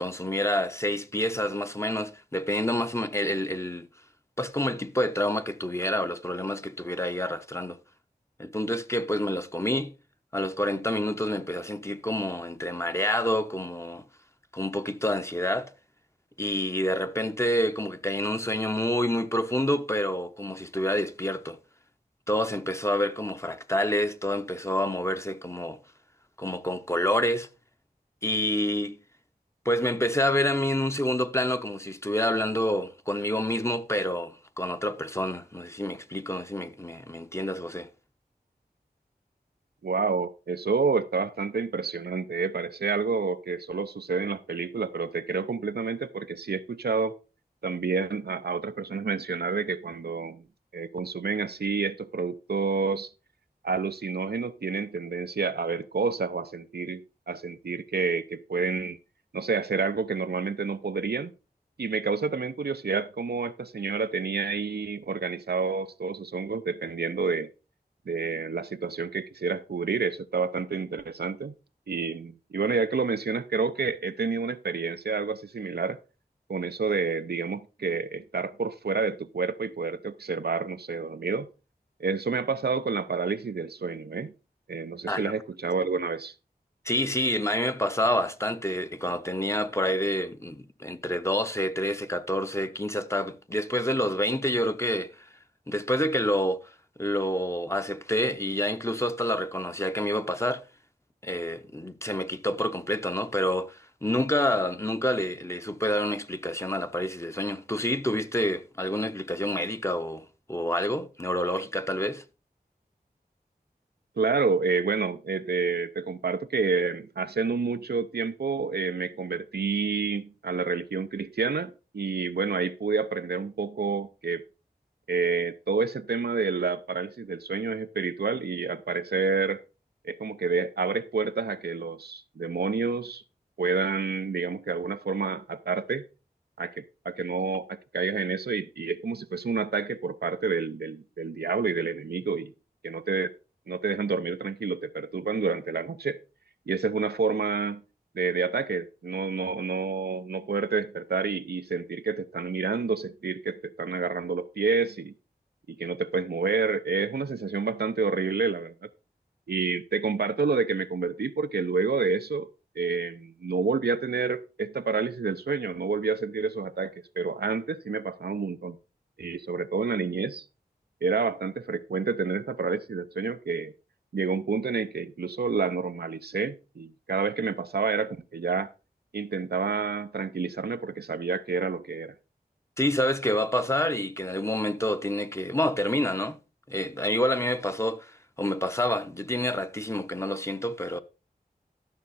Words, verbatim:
consumiera seis piezas más o menos, dependiendo más o menos el, el, el, pues como el tipo de trauma que tuviera o los problemas que tuviera ahí arrastrando. El punto es que pues me los comí. A los cuarenta minutos me empecé a sentir como entre mareado, como con un poquito de ansiedad. Y de repente como que caí en un sueño muy muy profundo, pero como si estuviera despierto. Todo se empezó a ver como fractales, todo empezó a moverse como, como con colores. Y pues me empecé a ver a mí en un segundo plano como si estuviera hablando conmigo mismo, pero con otra persona. No sé si me explico, no sé si me, me, me entiendas, José. Wow, eso está bastante impresionante, ¿eh? Parece algo que solo sucede en las películas, pero te creo completamente porque sí he escuchado también a, a otras personas mencionar de que cuando eh, consumen así estos productos alucinógenos tienen tendencia a ver cosas o a sentir, a sentir que, que pueden, no sé, hacer algo que normalmente no podrían. Y me causa también curiosidad cómo esta señora tenía ahí organizados todos sus hongos dependiendo de de la situación que quisieras cubrir. Eso está bastante interesante. Y, y bueno, ya que lo mencionas, creo que he tenido una experiencia algo así similar con eso de, digamos, que estar por fuera de tu cuerpo y poderte observar, no sé, dormido. Eso me ha pasado con la parálisis del sueño, ¿eh? Eh, no sé Ah, si la has no. escuchado alguna vez. Sí, sí, a mí me pasaba bastante, eh, cuando tenía por ahí de mm, entre doce, trece, catorce, quince, hasta después de los veinte. Yo creo que después de que lo, lo acepté y ya incluso hasta la reconocía que me iba a pasar, eh, se me quitó por completo, ¿no? Pero nunca, nunca le, le supe dar una explicación a la parálisis del sueño. ¿Tú sí tuviste alguna explicación médica o, o algo, neurológica tal vez? Claro, eh, bueno, eh, te, te comparto que hace no mucho tiempo eh, me convertí a la religión cristiana y bueno, ahí pude aprender un poco que eh, todo ese tema de la parálisis del sueño es espiritual y al parecer es como que de- abres puertas a que los demonios puedan, digamos que de alguna forma atarte a que, a que no, a que caigas en eso y, y es como si fuese un ataque por parte del, del, del diablo y del enemigo y que no te, no te dejan dormir tranquilo, te perturban durante la noche y esa es una forma de, de ataque, no, no, no, no poderte despertar y, y sentir que te están mirando, sentir que te están agarrando los pies y, y que no te puedes mover. Es una sensación bastante horrible, la verdad. Y te comparto lo de que me convertí porque luego de eso eh, no volví a tener esta parálisis del sueño, no volví a sentir esos ataques, pero antes sí me pasaba un montón. Y sobre todo en la niñez era bastante frecuente tener esta parálisis del sueño que llegó a un punto en el que incluso la normalicé y cada vez que me pasaba era como que ya intentaba tranquilizarme porque sabía que era lo que era. Sí, sabes que va a pasar y que en algún momento tiene que, bueno, termina, ¿no? Eh, a- igual a mí me pasó, o me pasaba, yo tiene ratísimo que no lo siento, pero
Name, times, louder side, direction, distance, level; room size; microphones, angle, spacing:
voice 1, 0.0-3.9 4.4-7.8 8.4-9.9 10.3-14.0 14.5-15.7 16.4-21.6 22.3-25.8 26.4-27.5 28.2-29.0 29.6-37.9 85.1-85.3 86.8-95.1 95.7-96.6 97.0-100.6 101.2-112.2 182.8-186.4 186.7-191.0, left 1 dB, 15° left, 0.9 m, -28 dB
voice 2, 39.8-47.2 47.6-50.4 50.7-53.1 53.6-57.0 57.3-59.0 59.3-61.3 61.8-67.5 68.1-71.5 71.9-76.0 76.5-81.5 82.0-84.3 84.7-86.3 114.2-124.4 125.1-129.6 130.0-133.2 133.6-136.0 136.6-142.5 142.8-143.3 143.7-146.2 146.7-147.8 148.1-155.1 155.7-158.7 159.5-162.5 162.8-168.8 169.2-170.4 171.0-173.7 174.1-178.7 179.1-182.1, right 4 dB, 75° right, 0.6 m, -29 dB
12.5 x 6.1 x 4.1 m
wide cardioid pair, 45°, 17 cm